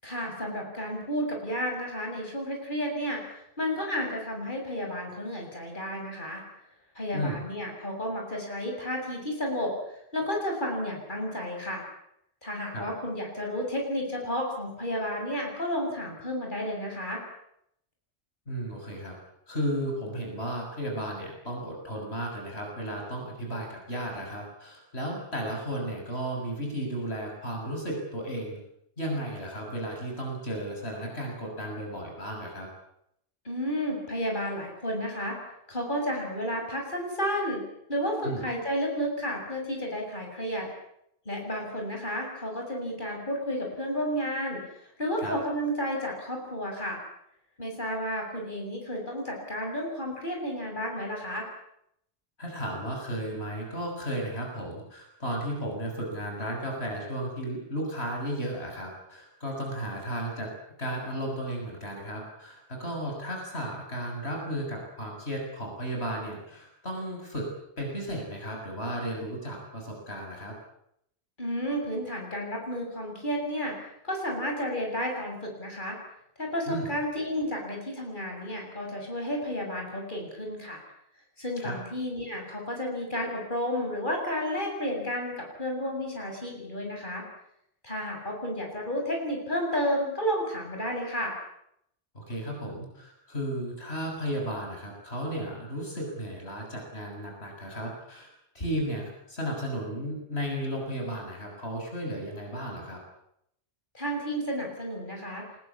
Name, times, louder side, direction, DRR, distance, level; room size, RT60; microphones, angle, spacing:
voice 1, 0.0-3.2 3.6-6.4 7.0-9.7 10.1-11.8 12.4-17.2 33.4-35.4 35.7-37.6 37.9-40.7 41.3-44.6 45.0-47.0 47.6-51.5 71.4-73.7 74.0-76.0 76.4-80.8 81.4-87.2 87.8-91.3 103.9-105.4, equal, 50° left, 1 dB, 7.6 m, -32 dB
voice 2, 18.5-19.1 19.5-28.6 29.0-32.7 38.2-38.4 45.2-45.3 52.4-60.5 60.8-67.5 67.8-70.5 76.7-76.9 81.6-81.8 92.1-98.3 98.6-103.0, right 1 dB, 80° left, 0 dB, 7.1 m, -34 dB
25.0 x 21.5 x 8.5 m, 0.74 s
omnidirectional pair, 1.1 m